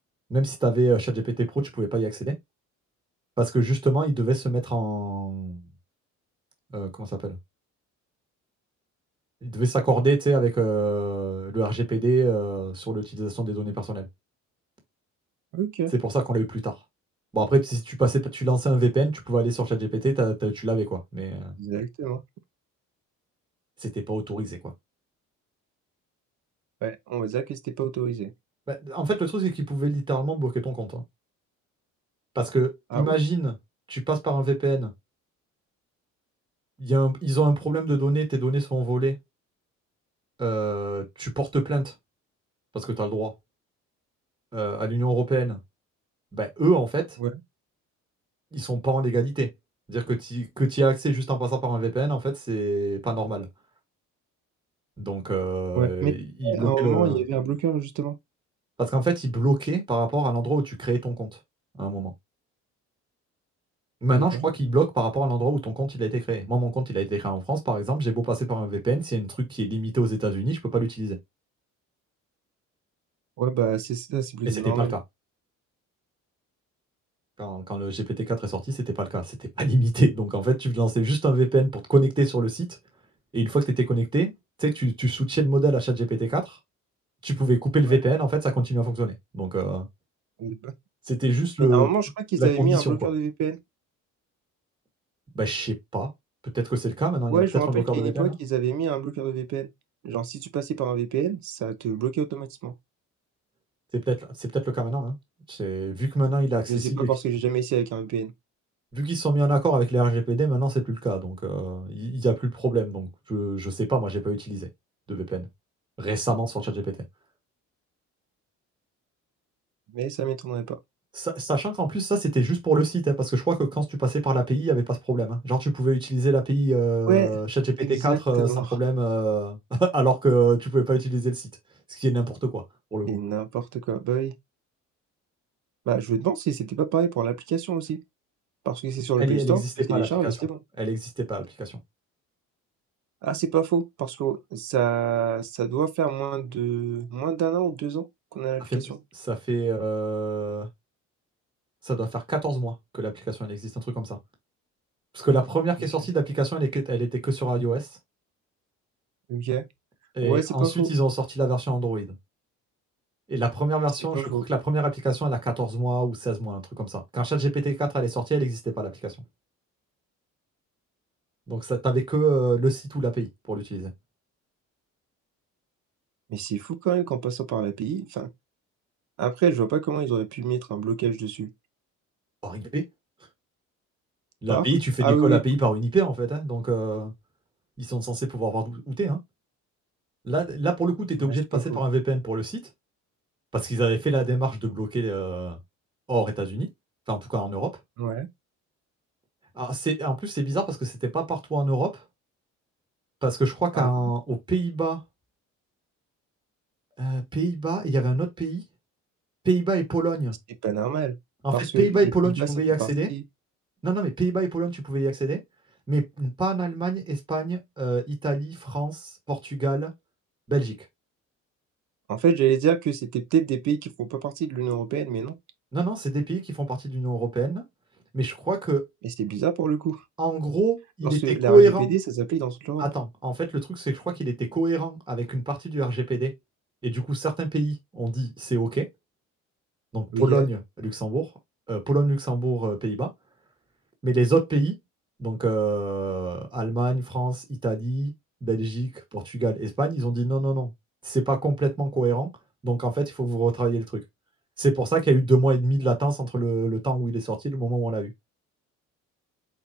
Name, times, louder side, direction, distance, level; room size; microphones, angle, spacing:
voice 1, 0.3-2.3 3.4-5.6 6.7-7.3 9.4-14.1 15.9-16.8 17.3-21.5 23.8-24.6 28.7-31.0 32.3-33.5 33.9-34.9 36.8-39.2 40.4-41.9 42.7-43.3 44.5-45.6 46.3-47.2 48.5-49.5 49.9-53.5 55.0-57.2 58.8-61.4 61.8-62.1 64.0-71.2 74.4-75.0 77.4-82.8 83.3-84.3 84.6-86.6 87.2-89.9 91.1-91.9 92.4-93.0 95.3-96.1 96.5-98.4 103.9-105.2 105.5-107.1 108.9-114.7 115.1-115.5 116.0-116.9 121.1-131.5 131.9-132.6 132.9-133.2 139.2-140.3 140.8-141.7 148.6-148.8 149.1-150.7 151.8-154.2 155.1-157.9 160.1-162.1 163.3-169.1 171.5-173.9 182.4-182.8 184.4-187.1 187.8-189.2 190.2-192.6 193.5-195.6 196.1-196.7 197.1-197.7 199.5-202.0 203.2-205.0 207.0-208.6 209.4-210.3 211.4-213.1 213.8-215.4 215.9-219.9 220.5-220.7 225.7-227.6 228.1-228.8 230.2-231.9 232.8-236.3 236.8-238.9 239.9-241.3 241.7-243.1 244.0-244.8 245.2-248.1 248.4-250.7 251.0-252.3 252.6-254.0 254.6-258.1, right 2 dB, 15° right, 1.4 m, -25 dB
voice 2, 15.5-15.9 21.6-22.2 26.8-28.3 32.9-33.1 47.2-47.4 55.7-56.1 56.4-58.2 64.2-64.5 73.4-74.9 90.4-90.7 91.7-93.6 97.3-99.7 100.0-102.7 106.7-108.3 119.9-120.8 127.1-127.3 127.8-128.7 133.1-134.3 135.9-138.0 138.6-139.6 139.9-140.6 143.2-148.1 148.3-149.0 159.3-159.7 160.2-160.9 164.1-164.4 176.3-178.3 179.2-181.5 184.5-184.7 185.0-185.4 191.2-191.8 198.0-198.3 203.7-203.9 210.6-211.1 211.5-211.9 212.2-212.5 212.8-213.2 222.1-225.4 229.0-230.0 231.0-231.6 231.9-232.8 240.1-240.5, right 9 dB, 70° right, 1.0 m, -26 dB
4.5 x 4.0 x 2.7 m
cardioid pair, 130°, 30 cm